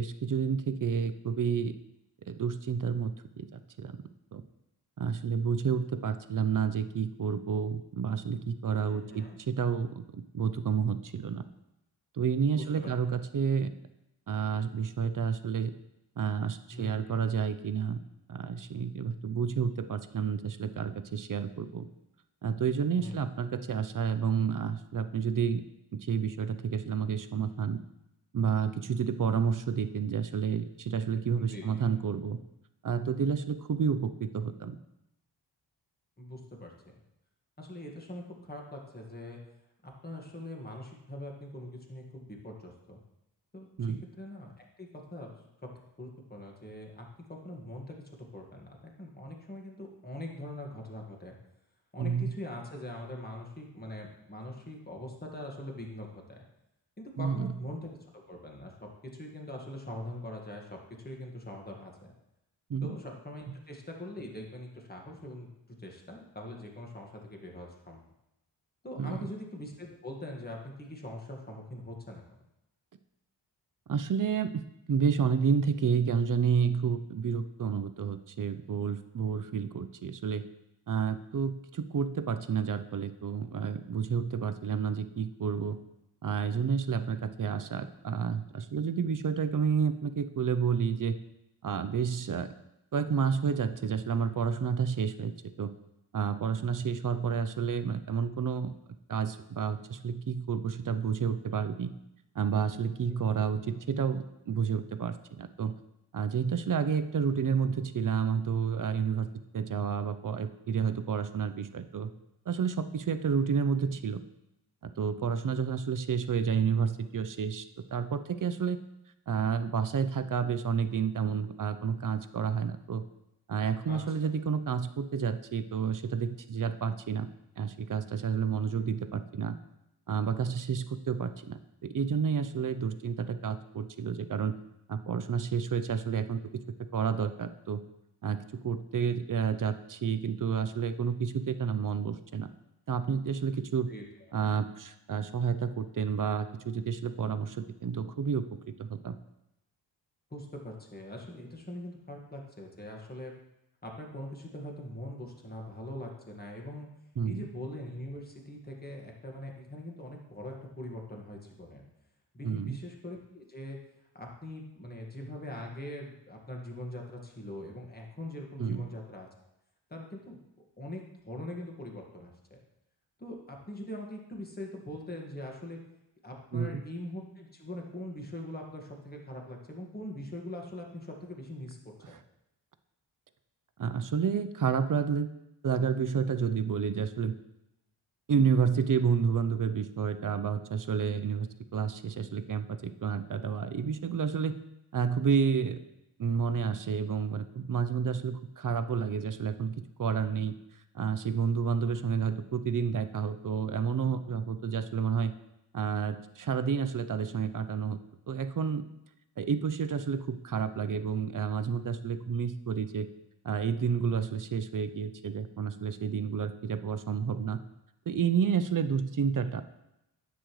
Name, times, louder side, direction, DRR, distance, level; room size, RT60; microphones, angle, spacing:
voice 1, 0.0-1.7 2.3-3.9 4.3-4.4 5.0-11.4 12.1-13.7 14.3-15.7 16.2-18.0 18.3-21.9 22.4-25.6 26.0-27.8 28.3-32.4 32.8-34.8 43.8-44.0 52.0-52.3 57.2-57.5 62.7-63.0 69.0-69.2 73.9-74.6 74.9-80.4 80.9-85.8 86.2-91.2 91.6-92.5 92.9-95.3 95.6-95.7 96.1-98.7 99.1-101.9 102.3-105.8 106.1-109.3 109.5-112.1 112.5-114.2 115.0-117.7 117.9-118.8 119.3-123.0 123.5-127.3 127.6-129.6 130.1-134.6 134.9-136.4 136.9-137.8 138.2-138.4 138.6-142.5 142.9-143.9 144.3-148.4 148.8-149.1 157.2-157.4 162.4-162.8 168.6-168.9 176.5-176.8 182.0-182.2 183.8-185.3 185.6-187.3 188.3-194.6 194.9-195.8 196.2-200.5 200.9-205.3 205.7-208.0 208.3-208.8 209.4-213.1 213.4-217.6 218.1-219.6, right 6 dB, 45° right, 11 dB, 0.6 m, -30 dB
voice 2, 8.9-9.4 12.5-12.9 16.7-17.3 23.0-23.2 31.4-31.6 36.2-36.7 37.6-39.4 39.8-43.0 43.5-44.5 44.8-45.5 46.0-48.0 48.3-51.4 51.9-56.4 57.0-57.9 58.3-60.6 61.0-61.9 62.8-65.5 65.8-68.0 68.8-72.2 103.1-103.2 123.9-124.0 143.9-144.0 150.3-153.3 153.8-156.9 157.3-161.8 162.3-163.8 164.2-169.3 169.9-170.4 170.8-172.6 173.2-175.8 176.2-181.8 182.1-182.2, left 1 dB, 20° left, 0 dB, 1.8 m, -42 dB
10.0 x 8.2 x 3.2 m, 0.87 s
cardioid pair, 70°, 46 cm